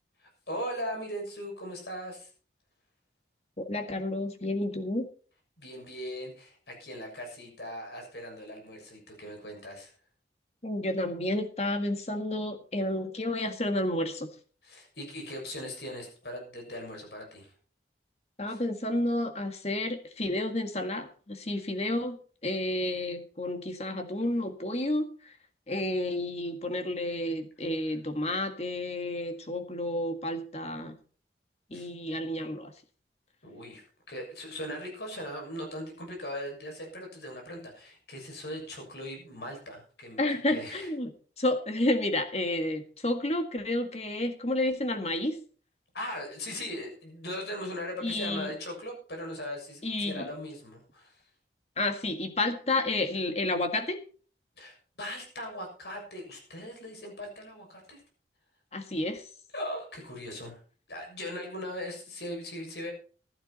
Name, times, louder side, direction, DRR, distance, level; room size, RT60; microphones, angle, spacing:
voice 1, 0.2-2.3 5.6-9.9 14.6-17.5 18.5-18.6 31.7-31.9 33.4-40.2 40.5-40.9 45.9-51.2 54.6-58.0 59.5-60.6 60.9-62.9, equal, 65° left, 2 dB, 6.7 m, -39 dB
voice 2, 3.6-5.1 10.6-14.3 18.4-25.3 25.7-30.9 31.7-32.7 40.2-41.1 41.4-45.4 48.0-48.5 49.8-50.3 51.8-54.0 58.7-59.2, left 1 dB, 35° left, 7 dB, 1.8 m, -30 dB
15.5 x 12.0 x 4.3 m, 0.41 s
head